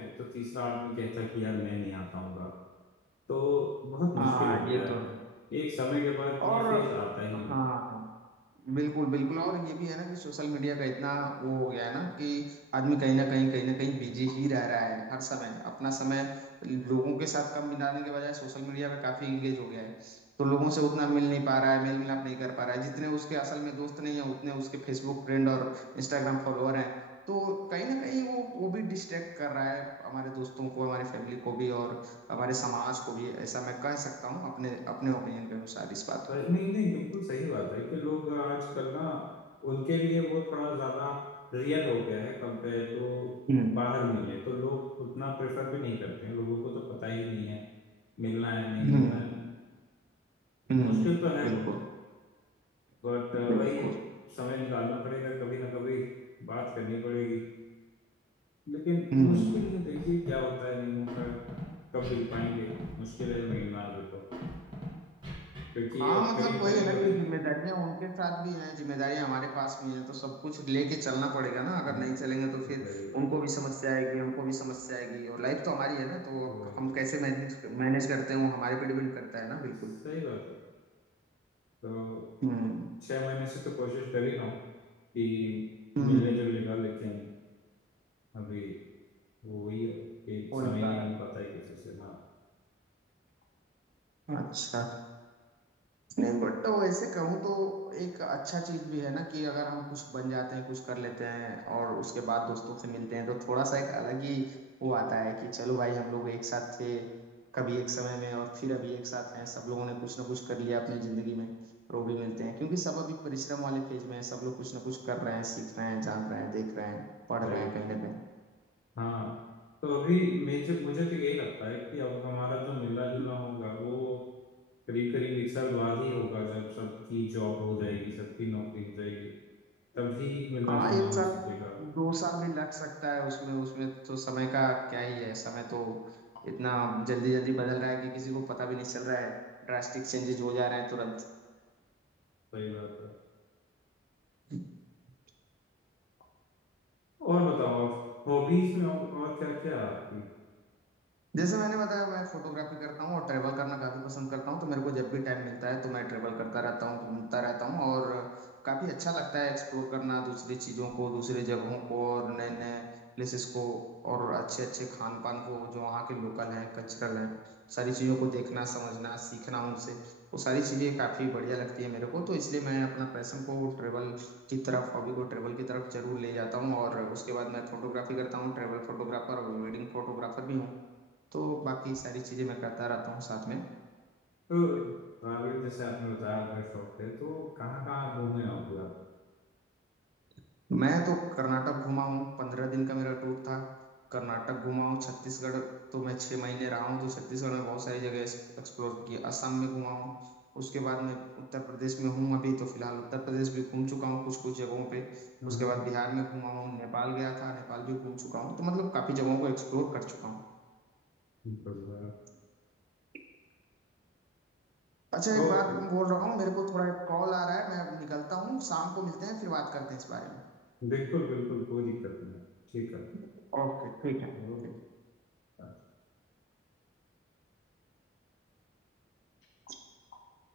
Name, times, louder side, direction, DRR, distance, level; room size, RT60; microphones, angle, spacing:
voice 1, 0.0-2.6 3.3-5.0 5.5-7.6 36.3-39.3 39.6-41.3 41.5-43.4 43.7-47.7 48.2-49.3 50.8-51.7 53.0-53.9 54.4-56.1 56.4-57.5 58.7-61.4 61.9-64.3 65.7-67.2 71.9-72.1 72.6-73.2 76.5-77.0 80.0-80.6 81.8-82.3 83.0-84.6 85.1-85.7 86.0-87.3 88.3-88.8 89.4-92.2 117.4-117.7 119.0-119.4 119.8-124.3 124.9-129.4 129.9-131.8 142.5-143.2 147.2-150.3 184.5-185.0 185.2-188.9 205.4-205.7 211.4-212.2 215.3-215.8 220.8-222.4 222.7-223.1 224.4-224.7 225.6-225.7, left 3 dB, 60° left, 1 dB, 0.3 m, -33 dB
voice 2, 4.2-5.2 6.4-6.8 7.3-8.1 8.6-16.3 16.6-26.9 27.3-36.2 43.5-43.7 48.8-49.3 50.7-51.1 51.4-51.8 53.5-53.9 59.1-59.5 66.0-79.9 82.4-82.9 86.0-86.4 90.5-91.1 94.3-94.9 96.2-107.1 107.5-111.5 111.9-118.2 130.7-131.4 131.8-136.0 136.4-139.3 139.6-141.2 144.5-144.7 151.3-158.3 158.6-162.8 163.2-167.3 167.7-170.0 170.3-180.7 181.3-183.6 190.7-193.6 194.1-195.6 195.9-200.1 200.6-205.1 205.5-210.4 215.1-220.4 223.5-224.3, right 3 dB, 55° right, 5 dB, 0.4 m, -32 dB
Scratching (performance technique), 59.1-59.2 59.5-59.7 59.9-60.4 61.1-61.6 62.0-62.4 62.7-62.9 63.2-63.6 64.3-64.9 65.2-65.6, equal, 25° right, 0.8 m, -39 dB
5.1 x 3.0 x 2.6 m, 1.4 s
head